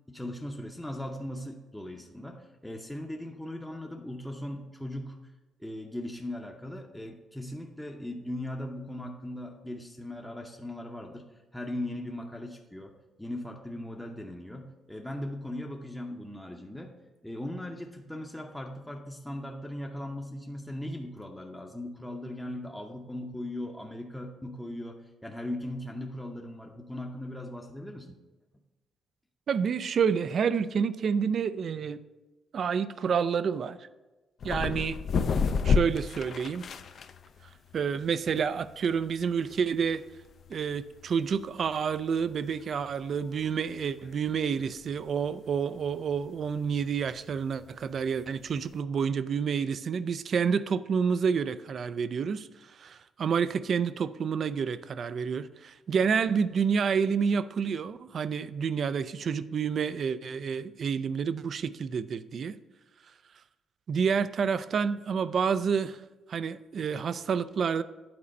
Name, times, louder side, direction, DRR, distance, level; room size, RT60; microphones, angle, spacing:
voice 1, 0.1-5.2 5.6-11.3 11.5-16.9 17.2-28.2, left 1 dB, 5° left, 2 dB, 0.7 m, -38 dB
voice 2, 29.5-32.0 32.5-33.8 34.4-35.0 35.6-36.7 37.7-40.0 40.5-52.5 52.8-62.5 63.9-66.0 66.3-67.8, right 6 dB, 55° right, 14 dB, 0.3 m, -29 dB
sound 1, 34.4-48.8, left 5 dB, 55° left, 0.5 m, -34 dB
8.6 x 4.2 x 5.3 m, 1.1 s
cardioid pair, 90°, 0 cm